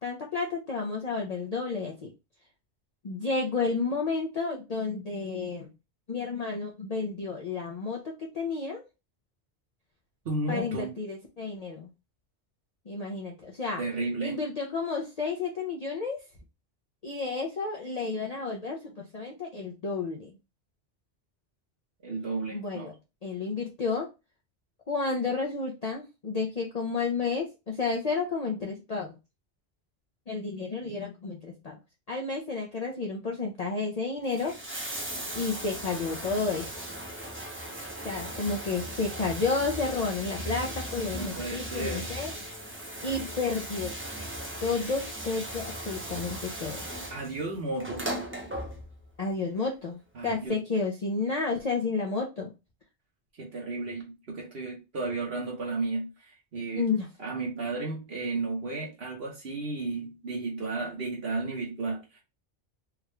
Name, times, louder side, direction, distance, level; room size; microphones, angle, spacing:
voice 1, 0.0-2.1 3.0-5.7 6.1-8.8 10.5-11.9 12.9-13.8 14.2-16.2 17.0-20.4 22.5-22.9 23.2-24.1 24.9-29.1 30.3-31.8 32.1-34.5 35.4-36.8 38.0-42.3 43.0-43.9 44.6-46.9 49.2-52.5 56.8-57.1, left 4 dB, 45° left, 0.6 m, -31 dB
voice 2, 10.2-10.9 13.8-14.4 22.0-23.0 30.8-30.9 41.1-42.1 47.1-48.0 50.1-50.6 53.4-56.9 57.2-62.2, right 3 dB, 60° right, 1.1 m, -33 dB
Bathtub (filling or washing), 34.2-49.2 50.3-50.4, right 1 dB, 15° right, 0.5 m, -37 dB
3.6 x 2.3 x 3.1 m
omnidirectional pair, 1.1 m